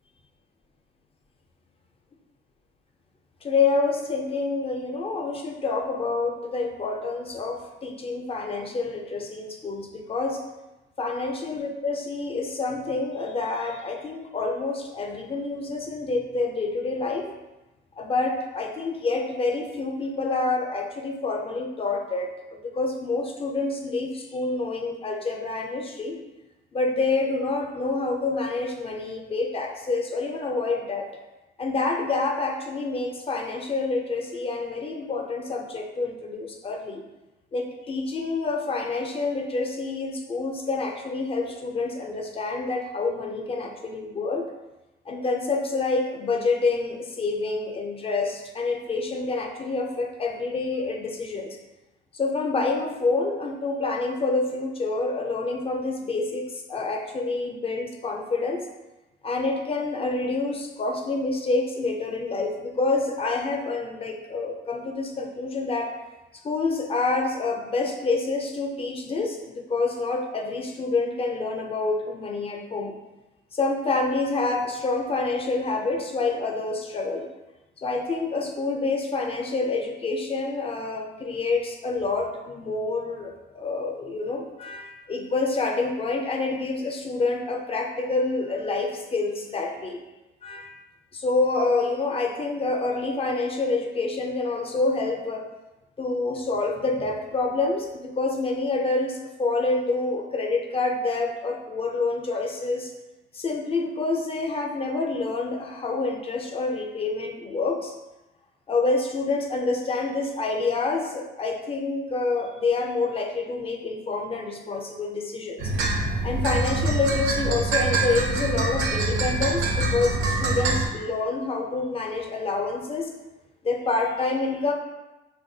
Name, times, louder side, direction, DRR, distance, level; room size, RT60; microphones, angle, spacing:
voice 1, 3.4-10.4 11.0-17.3 18.0-26.2 26.7-31.1 31.6-37.0 37.5-44.5 45.1-51.6 52.1-58.7 59.2-66.0 66.4-72.9 73.5-77.3 77.8-90.0 90.4-90.8 91.1-95.5 96.0-102.9 103.3-107.9 108.7-115.7 116.2-123.1 123.6-124.7, left 3 dB, 30° left, 3 dB, 0.5 m, -27 dB
sound 1, 115.6-120.9, right 2 dB, 80° right, 0.6 m, -25 dB
3.4 x 2.2 x 2.6 m, 1.0 s
cardioid pair, 100°, 19 cm